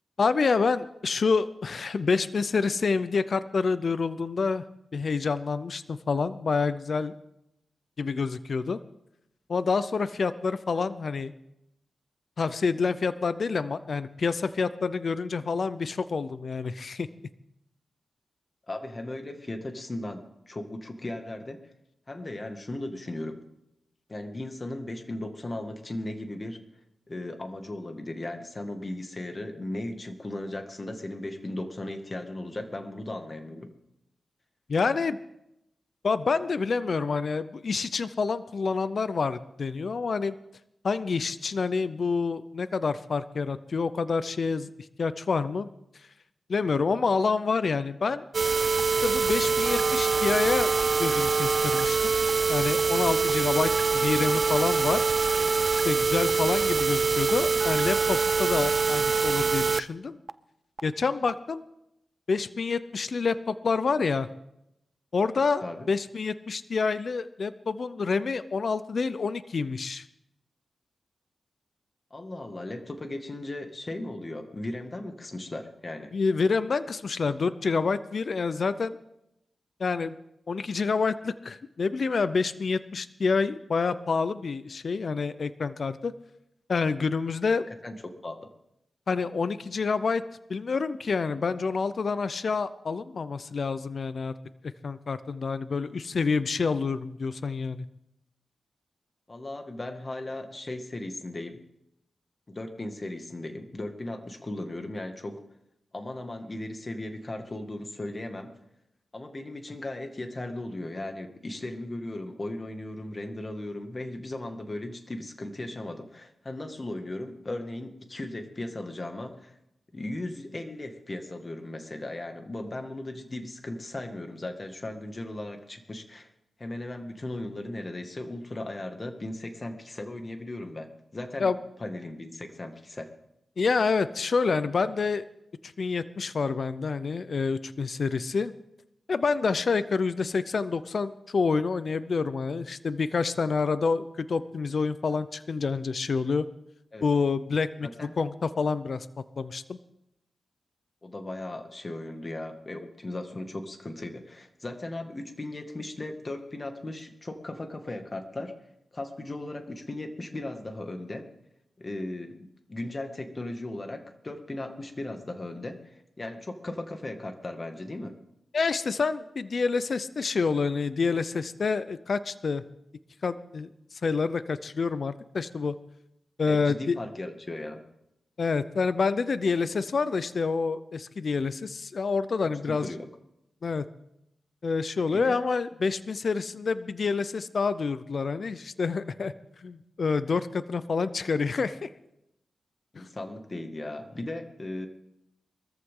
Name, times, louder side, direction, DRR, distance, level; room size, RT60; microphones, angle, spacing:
voice 1, 0.2-4.6 4.9-7.1 8.0-8.8 9.5-11.3 12.4-17.1 34.7-35.2 36.0-40.4 40.8-44.7 45.0-45.7 46.5-48.2 49.0-50.7 51.0-52.1 52.5-55.0 55.8-60.2 60.8-61.6 62.3-64.3 65.1-70.0 76.1-79.0 79.8-80.1 80.5-86.1 86.7-87.7 89.1-90.2 90.5-94.3 94.8-97.8 131.4-131.6 133.6-135.2 135.6-138.5 139.1-146.4 147.0-147.9 148.2-149.1 149.4-149.8 168.5-172.6 173.2-175.7 176.4-177.0 178.4-182.9 183.6-183.8 184.6-189.3 189.6-191.9 193.0-193.1, left 4 dB, 60° left, 14 dB, 0.6 m, -28 dB
voice 2, 18.7-21.6 22.1-23.4 24.1-26.6 27.1-33.7 65.6-65.9 72.1-76.1 87.7-88.0 88.2-88.4 99.3-101.6 102.5-105.4 105.9-108.5 109.1-119.5 119.9-126.3 126.6-131.5 131.8-133.1 146.9-147.1 147.8-148.1 151.0-158.5 158.9-161.3 161.8-168.2 176.5-177.8 182.8-183.1 185.1-185.4 192.9-194.9, left 1 dB, 35° left, 5 dB, 2.1 m, -37 dB
sound 1, 48.3-59.8 60.3-60.4 60.8-60.9 61.3-61.4, right 4 dB, 55° right, 0.5 m, -24 dB
22.0 x 14.0 x 3.8 m, 0.82 s
cardioid pair, 65°, 0 cm